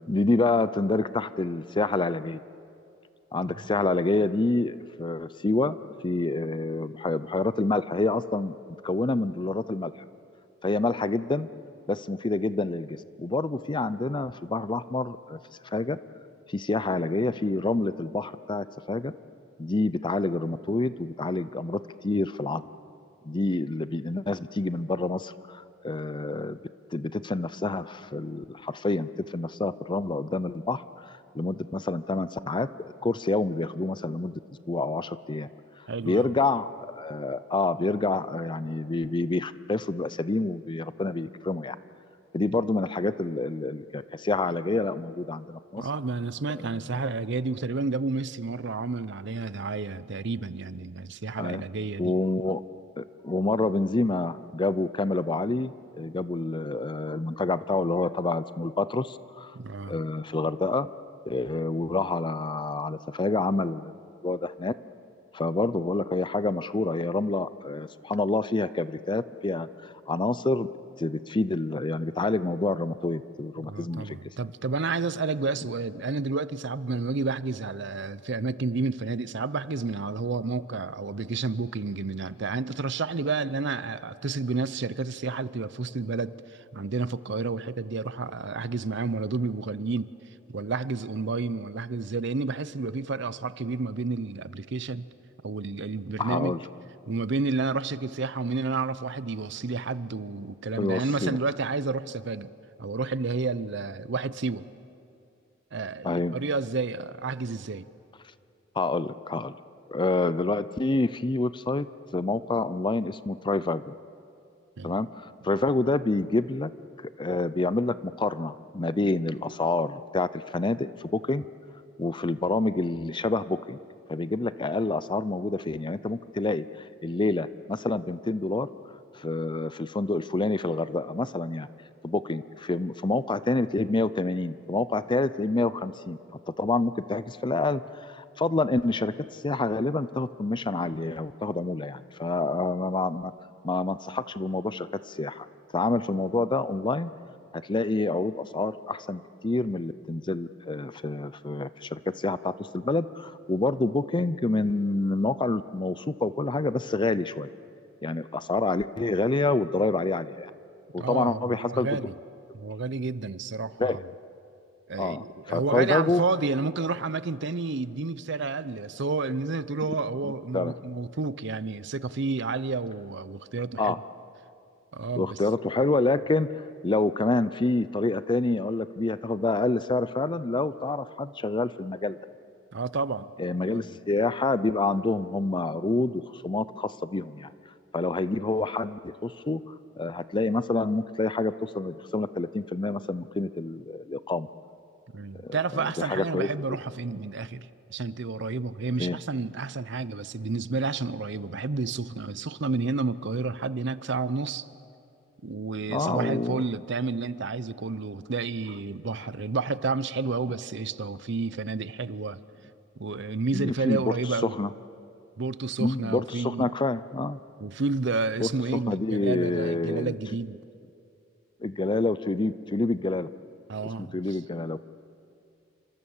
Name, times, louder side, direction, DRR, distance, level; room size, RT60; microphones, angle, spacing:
voice 1, 0.0-2.4 3.3-5.8 6.0-8.5 8.8-9.9 10.6-11.5 11.9-15.4 15.7-16.0 16.5-19.1 19.6-22.6 23.2-26.6 26.9-32.7 33.0-34.4 34.7-35.5 36.0-41.8 42.3-45.9 46.5-47.0 51.4-51.6 52.0-52.6 53.0-59.6 59.9-60.9 61.2-63.9 64.2-64.7 65.3-70.7 71.0-74.2 96.2-96.6 100.8-101.4 106.0-106.4 108.8-109.5 109.9-111.9 112.1-113.9 114.8-116.7 117.2-121.4 122.0-123.8 124.1-128.7 129.1-131.7 132.0-136.2 136.6-143.3 143.6-145.5 145.7-147.1 147.5-157.5 158.0-160.5 160.9-161.9 163.8-164.0 165.0-166.2 170.2-170.7 173.8-174.0 175.2-182.2 183.4-187.5 187.9-194.5 195.4-196.5 199.0-199.2 205.9-206.6 213.5-214.2 214.6-214.7 215.8-217.4 218.4-218.5 218.9-220.1 221.6-223.3 224.0-224.8, left 2 dB, 25° left, 16 dB, 0.5 m, -27 dB
voice 2, 35.9-36.3 45.8-52.1 59.5-60.0 73.6-90.1 90.5-95.1 95.4-96.6 97.1-102.5 102.8-104.7 105.7-107.9 114.8-115.0 161.0-162.1 162.5-164.0 164.9-174.0 174.9-175.4 182.7-183.3 183.7-183.8 195.1-204.7 205.4-212.4 213.0-214.6 215.4-216.7 217.6-220.6 223.7-224.2, right 4 dB, 65° right, 16 dB, 0.7 m, -30 dB
29.0 x 25.5 x 7.3 m, 2.6 s
head